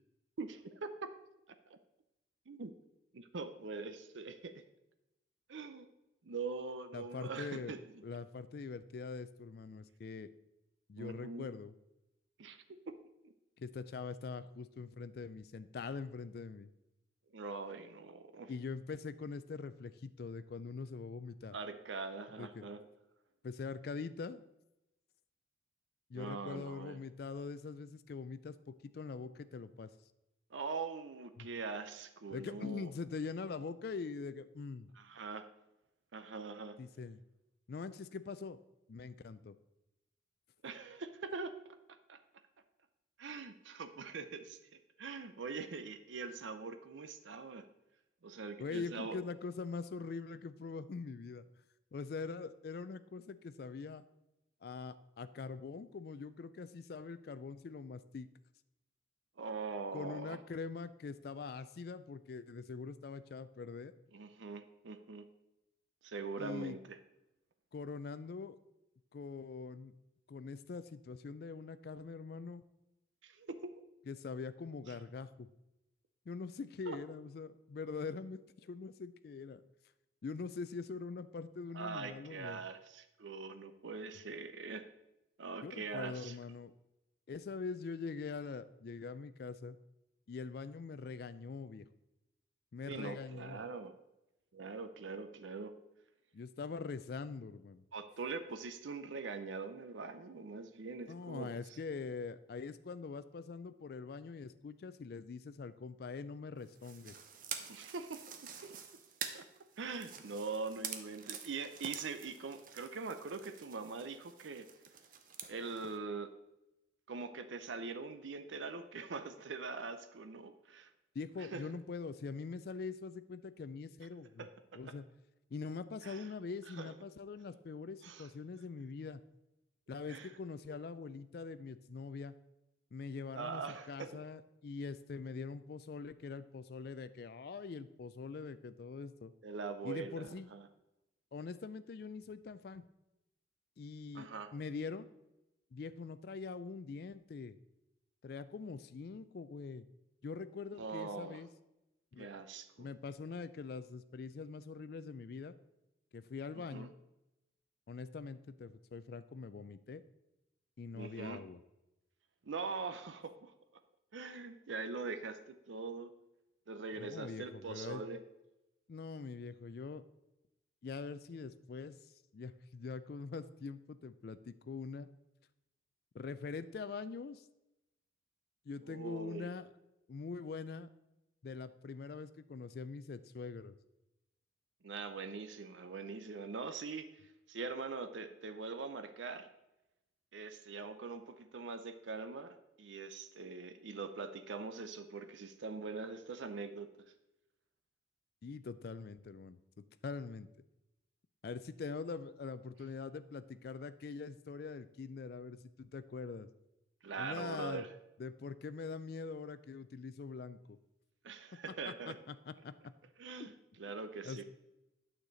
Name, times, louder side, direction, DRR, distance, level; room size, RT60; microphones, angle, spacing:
voice 1, 0.4-1.1 1.7-1.8 2.5-2.7 3.1-4.6 5.5-5.9 6.2-7.8 11.0-11.5 12.4-13.0 13.2-13.3 17.3-18.5 21.5-22.9 26.1-27.0 30.5-32.9 35.0-35.5 36.1-36.8 40.6-41.5 42.1-42.2 43.2-44.6 45.0-47.6 48.2-49.2 59.4-60.4 64.1-65.3 66.0-67.0 73.2-73.7 74.9-75.0 76.9-77.0 81.7-84.9 85.4-86.3 92.9-93.9 94.5-95.7 97.9-101.5 107.7-108.8 109.3-109.4 109.8-114.7 115.5-116.3 117.1-120.9 121.5-121.7 124.4-124.9 126.0-126.2 126.8-126.9 128.0-128.3 130.1-130.3 133.3-134.1 139.4-140.7 144.1-144.5 150.8-151.4 152.2-152.9 156.7-156.9 160.9-161.4 162.4-163.5 164.1-166.1 166.7-168.2 178.8-179.5 184.8-189.5 190.3-197.1 207.0-207.9 211.2-212.2 213.2-213.5 213.8-214.4, right 4 dB, 85° right, 9 dB, 0.6 m, -43 dB
voice 2, 6.9-7.7 8.0-10.3 10.9-11.7 13.6-16.7 18.5-21.6 22.4-22.7 23.4-24.4 26.1-29.9 31.4-31.5 32.3-34.9 36.8-37.2 37.7-38.6 38.9-39.6 48.6-51.4 51.9-54.0 54.6-58.3 59.9-63.9 66.4-66.8 67.7-68.6 69.1-69.9 70.3-72.6 74.1-75.5 76.3-79.6 80.2-82.6 85.6-86.7 87.3-89.8 90.3-91.9 92.7-93.6 96.3-97.8 101.1-107.1 121.1-124.5 124.7-125.0 125.5-129.2 129.9-132.3 132.9-133.6 133.9-139.3 139.8-140.5 141.3-142.8 143.8-145.1 145.7-147.6 148.2-149.8 150.2-151.5 152.1-152.3 152.8-155.5 156.1-156.9 157.9-160.0 160.8-161.6 167.0-168.0 168.9-170.0 170.8-171.9 172.3-175.1 176.1-177.4 178.7-179.7 180.1-180.9 181.4-183.7 198.4-200.5 201.4-206.5 207.2-207.8 208.2-210.8 211.9-212.7 213.4-213.5 214.2-214.4, left 4 dB, 55° left, 13 dB, 0.3 m, -43 dB
sound 1, 106.7-116.0, right 7 dB, 45° right, 0.7 m, -48 dB
8.8 x 6.6 x 4.0 m, 0.91 s
head